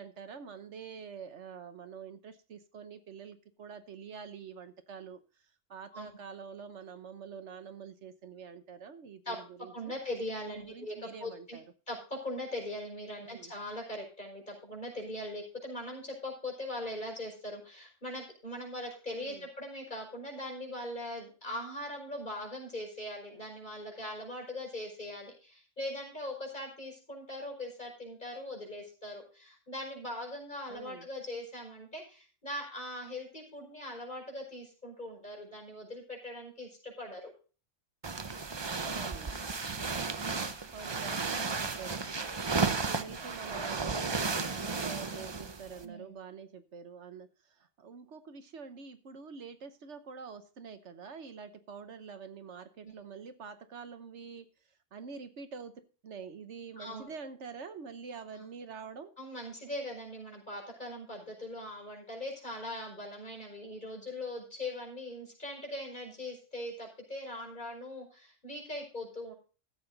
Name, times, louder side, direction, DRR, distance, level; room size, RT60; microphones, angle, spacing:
voice 1, 0.0-9.9 10.5-11.6 13.2-13.5 19.2-19.5 30.7-31.1 38.9-39.4 40.7-42.0 42.6-54.5 54.9-59.2, right 6 dB, 70° right, 10 dB, 1.3 m, -46 dB
voice 2, 9.7-11.6 11.9-37.3 45.8-46.1 52.8-52.9 56.8-57.1 59.2-69.3, left 1 dB, 40° left, 0 dB, 5.5 m, -41 dB
sound 1, 38.0-45.8, right 4 dB, 30° right, 0.6 m, -34 dB
14.5 x 7.9 x 4.0 m, 0.36 s
omnidirectional pair, 1.2 m